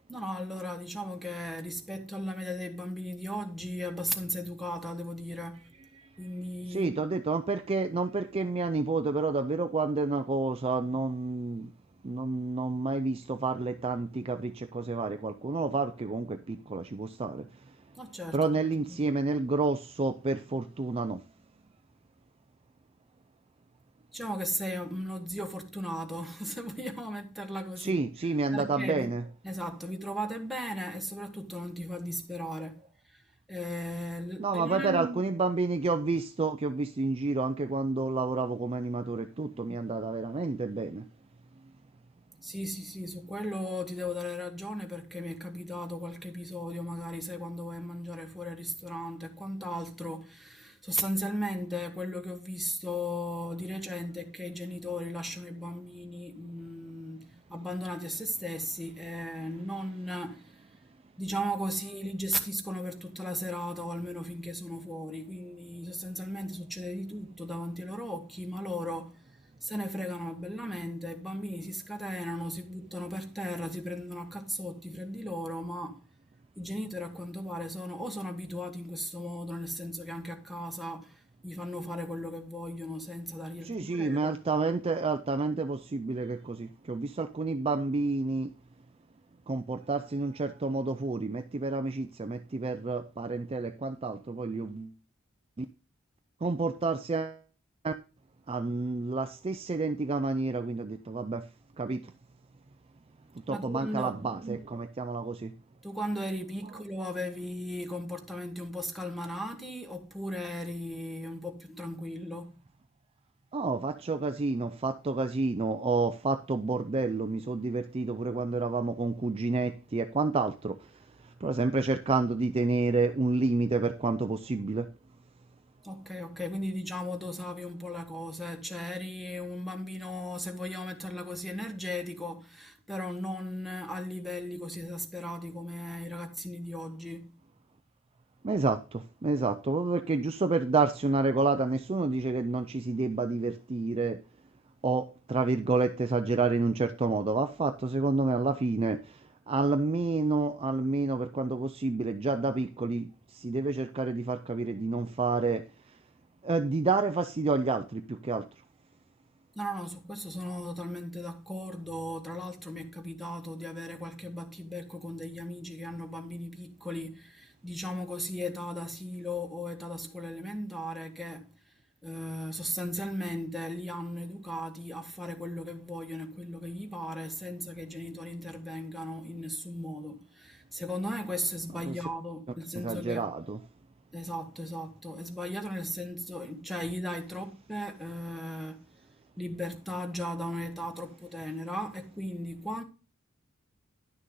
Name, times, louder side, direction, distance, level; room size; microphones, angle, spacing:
voice 1, 0.1-5.7 6.2-7.0 18.0-19.1 24.1-28.0 28.5-29.1 29.4-33.2 33.5-35.2 39.7-39.9 42.4-60.5 61.2-69.2 69.6-76.0 76.6-84.3 103.5-104.2 105.8-112.6 125.8-137.4 159.6-171.5 172.0-183.3 184.1-188.9 189.4-192.8, equal, ahead, 1.3 m, -37 dB
voice 2, 6.7-11.7 12.0-17.5 18.3-21.2 27.8-29.2 34.4-41.1 83.6-88.5 89.5-94.9 95.6-95.7 96.4-97.4 97.8-97.9 98.5-101.5 101.8-102.0 103.5-105.5 113.5-124.9 138.4-144.2 144.8-156.0 156.4-158.5 181.9-182.0 182.8-183.6, right 3 dB, 25° right, 0.4 m, -29 dB
11.0 x 6.5 x 3.8 m
head